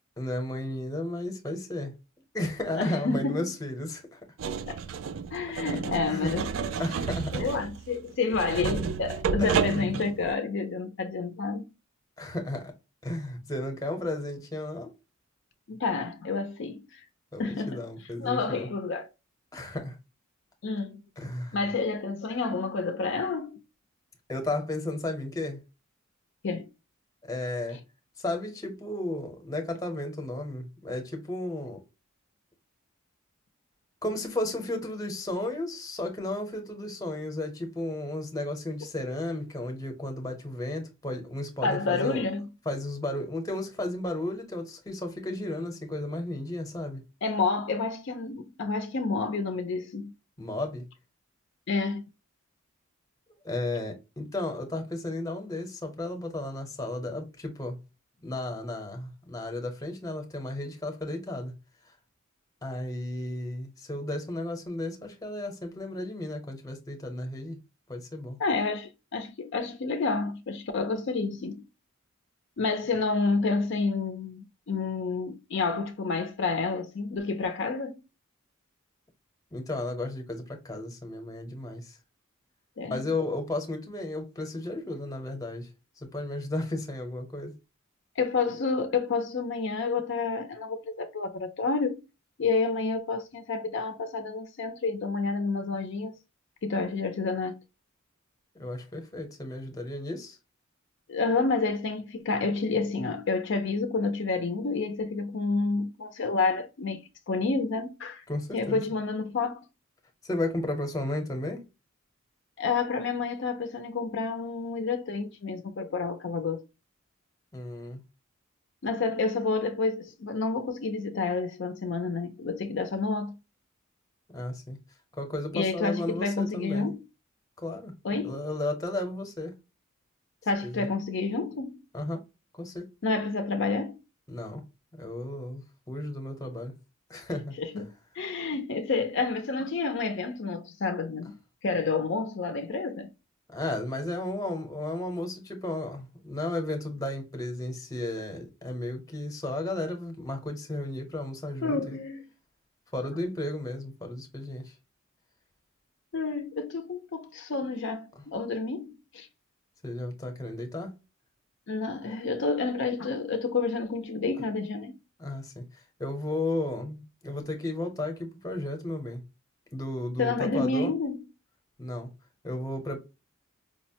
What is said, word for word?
Não é mãe ainda, mas vai ser. A mãe dos meus filhos. É, mas sei lá, se, se vale o seu presente agora de adian- adiantado. Você não quer um presentinho, não? Tá, eu aceito. Eu vou te dar um Não vou presentinho. recusar. Hum. Mas você já pensou em alguma coisa pra ela? Eu tava pensando, sabe em quê? Quê? É, sabe, tipo, não é catavento o nome. É tipo, como se fosse um filtro dos sonhos, só que não é um filtro dos sonhos. É tipo uns negocinhos de cerâmica, onde quando bate o vento, pode, uns podem Faz fazer, o- barulho? faz os barulhos. Tem uns que fazem barulho, tem outros que só fica girando assim, coisa mais lindinha, sabe? É mob, eu acho que é, um- eu acho que é mob o nome disso. Mob. É. É, então, eu tava pensando em dar um desses, só pra ela botar lá na sala dela, tipo, na, na, na área da frente, né? Ela tem uma rede que ela fica deitada. Aí, se eu desse um negocinho desse, eu acho que ela ia sempre lembrar de mim, né? Quando tivesse deitado na rede, pode ser bom. Ah, eu acho, acho que, acho que legal. Tipo, acho que ela gostaria, sim. Mas você não pensa em, em, em algo, tipo, mais pra ela, assim, do que pra casa? Então, ela gosta de coisa pra casa, essa minha mãe é demais. Mas É. eu, eu posso muito bem, eu preciso de ajuda, na verdade. Você pode me ajudar a pensar em alguma coisa? Eu posso, eu posso amanhã, eu vou estar, eu não vou precisar ir pro laboratório, e aí amanhã eu posso, quem sabe, dar uma passada no centro e dar uma olhada em umas lojinhas. O que tu acha de artesanato? Eu acho perfeito. Você me ajudaria nisso? Aham, mas aí você tem que ficar, eu te, assim, ó, eu te aviso quando eu estiver indo, e aí você fica com, com o celular meio que disponível, né? Com E aí eu vou te certeza. mandando foto. Você vai comprar pra sua mãe também? Ah, pra minha mãe eu tava pensando em comprar um hidratante mesmo corporal que ela gosta. Hum, Mas eu só vou depois, não vou conseguir visitar ela esse final de semana, né? Vou ter que dar só no outro. ah, sim. Qualquer coisa eu E posso aí estar tu acha que levando tu vai você conseguir também. junto? Claro. Oi? Eu, eu até levo você, Tu se acha que tu vai quiser. conseguir junto? Aham, consigo. Não vai precisar trabalhar? Não, eu fujo do meu trabalho. Esse, ah, mas você não tinha um evento no outro sábado, né? Que era do almoço lá da empresa? Ah, mas é um, é um almoço, tipo, não é um evento da empresa em si, é, é meio que só a galera marcou de se reunir para almoçar junto, e fora do emprego mesmo, fora do expediente. Ai, eu tô com um pouco de sono já. Vamos dormir? Você já tá querendo deitar? Não, eu tô, na verdade, eu tô, eu tô conversando contigo deitada já, né? Ah, sim. Eu vou, eu vou ter que voltar aqui pro projeto, meu bem. Do, Você do não vai dormir tatuador? ainda? Não. Eu vou.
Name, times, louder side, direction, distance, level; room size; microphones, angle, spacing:
voice 1, 0.2-1.9 2.3-4.2 6.1-6.3 6.8-7.4 9.4-10.0 12.2-12.7 13.0-14.9 17.3-18.7 19.5-20.0 21.2-21.7 24.3-25.6 27.2-27.8 28.2-31.8 34.0-42.2 42.7-47.0 50.4-50.8 53.4-57.8 58.2-61.5 62.6-67.6 67.9-68.4 79.5-82.0 82.8-85.7 86.0-87.5 98.5-100.4 108.3-108.8 110.2-111.6 117.5-118.0 124.3-124.8 125.1-126.9 127.6-127.9 128.2-129.5 130.6-130.9 131.9-132.2 132.5-132.9 134.3-134.6 134.9-136.7 137.1-137.5 143.5-152.0 152.9-154.7 159.8-160.9 162.1-162.2 165.2-169.2 169.7-170.9 171.8-172.1 172.4-173.0, left 1 dB, 15° left, 0.7 m, -34 dB
voice 2, 2.7-3.5 4.7-4.8 5.3-6.5 7.3-11.7 15.7-17.1 17.4-17.8 18.2-19.1 20.6-21.0 21.5-23.6 26.4-26.7 41.6-42.5 47.2-50.1 51.7-52.0 68.4-71.6 72.6-77.9 82.8-83.0 88.2-92.0 92.4-96.1 96.6-97.6 101.1-107.0 107.3-108.2 108.5-109.6 112.6-116.6 118.8-123.4 125.5-127.0 128.0-128.4 130.5-131.8 133.0-134.0 137.6-137.9 138.2-141.4 141.6-143.1 151.6-152.3 156.1-159.3 161.7-165.0 170.2-171.3, left 4 dB, 55° left, 0.4 m, -29 dB
sound 1, 4.4-10.3, right 6 dB, 65° right, 0.4 m, -31 dB
4.8 x 2.1 x 2.7 m
head